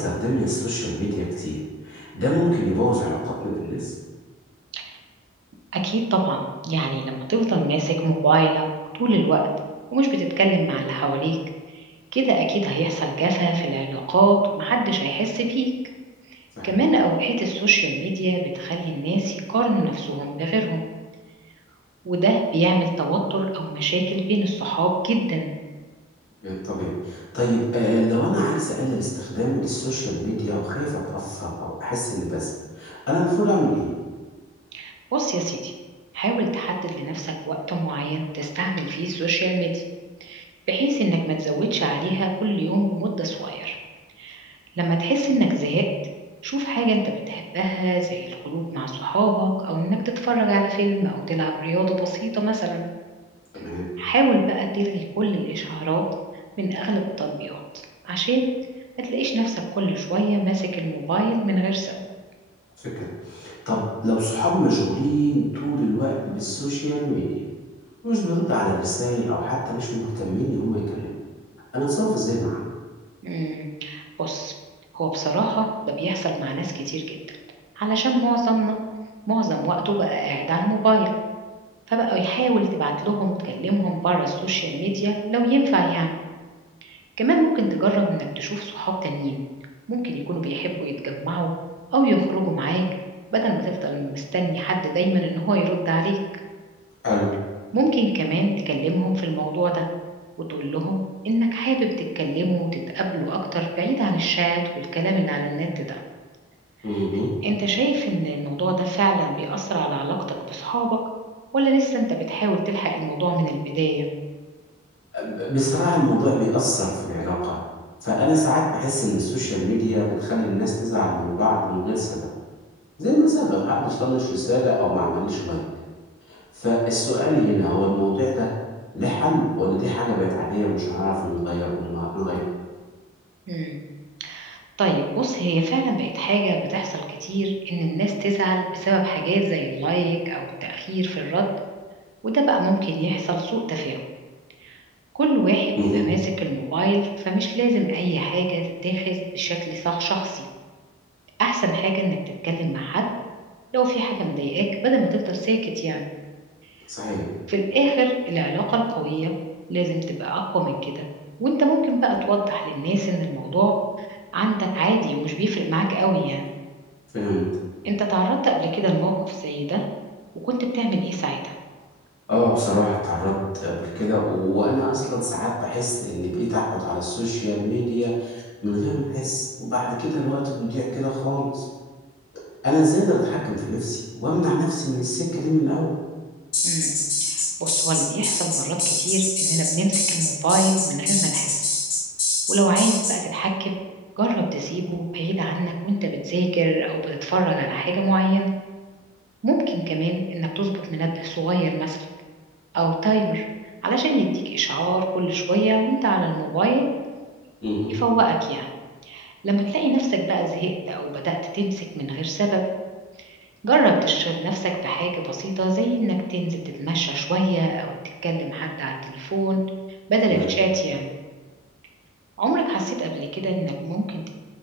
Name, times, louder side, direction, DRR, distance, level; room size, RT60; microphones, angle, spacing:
voice 1, 0.0-3.9 16.6-16.8 26.4-32.5 32.8-33.9 53.5-53.8 62.8-67.4 68.0-71.1 71.7-72.6 97.0-97.3 106.8-107.3 115.1-117.6 118.0-122.2 123.0-125.6 126.3-128.5 128.9-132.4 145.8-146.0 156.9-157.3 167.1-167.4 172.3-173.3 173.6-181.7 182.6-186.0 207.6-207.9 220.2-220.5, equal, 70° left, -7 dB, 1.1 m, -23 dB
voice 2, 5.7-8.7 9.0-9.4 9.9-11.4 12.1-15.7 16.6-20.8 22.0-25.5 34.7-35.7 36.1-39.8 40.2-43.7 44.2-45.8 46.4-52.8 54.0-56.0 56.6-57.6 58.0-58.5 59.0-61.9 73.2-74.5 74.9-77.2 77.8-78.8 79.3-81.1 81.9-86.1 86.9-89.4 89.9-91.5 91.9-92.8 93.3-96.2 97.7-99.9 100.5-101.0 101.2-101.9 102.2-106.0 107.4-111.0 111.5-114.1 133.5-133.8 134.2-141.5 142.2-144.0 144.6-144.8 145.1-150.5 151.4-152.2 152.4-153.1 153.7-156.0 157.5-159.3 159.7-161.1 161.4-164.1 164.3-166.5 167.8-169.8 170.4-171.6 186.6-187.0 187.2-191.7 192.5-193.8 194.2-198.5 199.4-202.1 202.7-203.5 203.8-206.9 207.9-208.7 209.1-212.6 213.6-217.9 218.2-219.6 220.1-221.1 222.4-224.3, right 2 dB, 65° right, 4 dB, 0.3 m, -23 dB
sound 1, 186.5-193.2, left 3 dB, 90° left, 0.7 m, -23 dB
3.0 x 2.0 x 2.6 m, 1.3 s
head